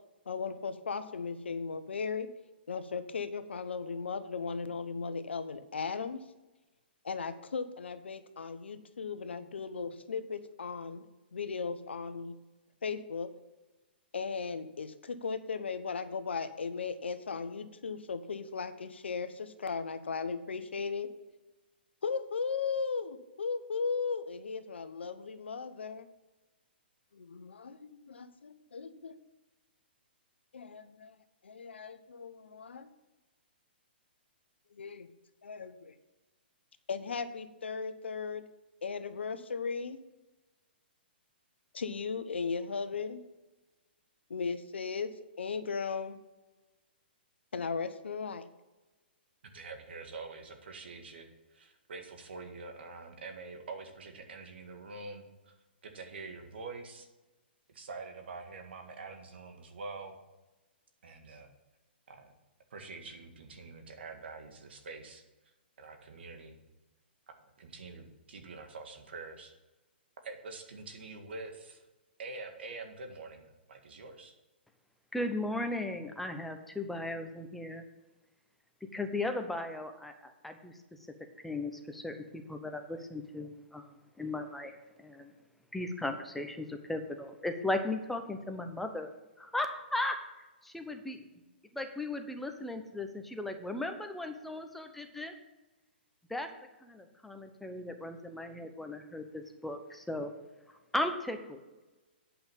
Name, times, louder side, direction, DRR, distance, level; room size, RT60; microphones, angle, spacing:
voice 1, 0.3-2.3 2.7-6.2 7.0-11.0 11.3-12.4 12.8-13.3 14.1-21.1 22.0-26.1 27.1-29.2 30.5-31.2 31.4-32.9 34.7-35.1 35.4-35.9 36.9-38.5 38.8-40.0 41.7-43.2 44.3-45.1 45.4-46.2 47.5-48.5, left 5 dB, 85° left, 11 dB, 0.9 m, -37 dB
voice 2, 49.4-55.6 55.8-57.1 57.7-60.2 61.0-61.5 62.1-62.3 62.7-65.2 65.8-66.6 67.6-69.5 70.2-71.8 72.2-74.3, right 3 dB, 75° right, 5 dB, 1.9 m, -45 dB
voice 3, 75.1-77.8 78.9-80.8 81.4-84.7 85.0-85.3 85.7-89.1 89.4-90.2 90.6-91.3 91.7-95.3 96.3-96.5 96.8-100.3 100.9-101.8, left 2 dB, 5° left, 6 dB, 0.8 m, -36 dB
8.7 x 5.7 x 7.3 m, 1.1 s
hypercardioid pair, 140°, 6 cm